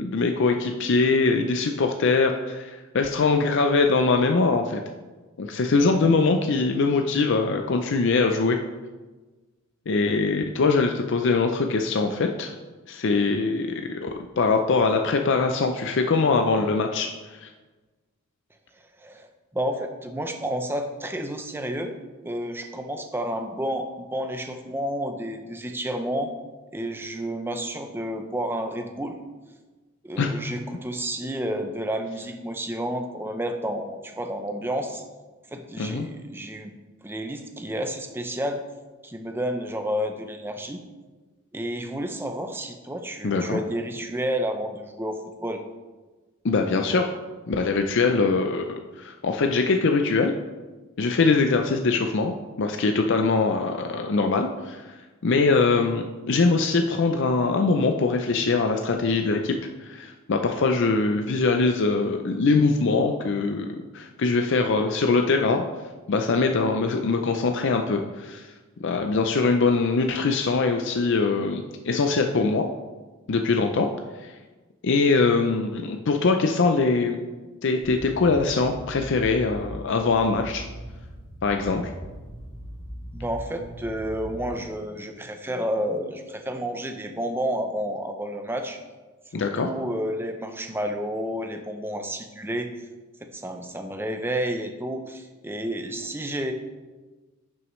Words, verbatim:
de mes coéquipiers et des supporters resteront gravés dans ma mémoire, en fait. Donc c'est ce genre de moment qui me motive à continuer à jouer. Et toi, j'allais te poser une autre question, en fait. C'est euh, par rapport à la préparation, tu fais comment avant le match? Bah, en fait, moi, je prends ça très au sérieux. Euh, je commence par un bon, bon échauffement, des, des étirements, et je m'assure de boire un Red Bull. Euh, j'écoute aussi euh, de la musique motivante pour me mettre dans, tu vois, dans l'ambiance. En fait, Mhm. j'ai, j'ai une playlist qui est assez spéciale, qui me donne genre euh, de l'énergie. Et je voulais savoir si toi, tu, tu as D'accord. des rituels avant de jouer au football. Bah bien sûr. Bah, les rituels, euh, en fait, j'ai quelques rituels. Je fais des exercices d'échauffement, bah, ce qui est totalement euh, normal. Mais euh, j'aime aussi prendre un, un moment pour réfléchir à la stratégie de l'équipe. Bah, parfois, je visualise euh, les mouvements que, que je vais faire euh, sur le terrain. Bah, ça m'aide à me, me concentrer un peu. Bah, bien sûr, une bonne nutrition est aussi euh, essentielle pour moi depuis longtemps. Et euh, pour toi, quelles sont les, tes, tes, tes collations préférées euh, avant un match, par exemple? Bah, en fait, euh, moi, je, je préfère, euh, je préfère manger des bonbons avant, avant le match, D'accord? surtout euh, les marshmallows, les bonbons acidulés. En fait, ça, ça me réveille et tout. Et si j'ai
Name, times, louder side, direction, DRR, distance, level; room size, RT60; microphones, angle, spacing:
voice 1, 0.0-4.8 5.4-8.6 9.9-12.5 12.9-14.1 14.4-17.5 30.2-30.3 35.8-36.1 43.2-43.6 46.4-47.1 47.5-48.6 49.0-50.3 51.0-55.0 55.2-59.5 59.8-63.7 63.9-65.6 66.1-68.5 68.8-72.7 73.3-73.9 74.2-74.3 74.8-77.2 77.6-80.6 81.4-81.9 89.3-89.7, left 4 dB, 55° left, 4 dB, 0.5 m, -22 dB
voice 2, 19.0-22.0 22.2-26.3 26.7-29.2 30.0-35.0 35.5-36.7 37.0-38.6 39.0-40.8 41.5-45.6 83.1-88.8 89.3-92.7 93.2-96.5, equal, 10° right, 5 dB, 0.6 m, -30 dB
sound 1, 77.8-84.5, equal, 25° left, 2.6 m, -40 dB
11.0 x 6.1 x 3.1 m, 1.3 s
head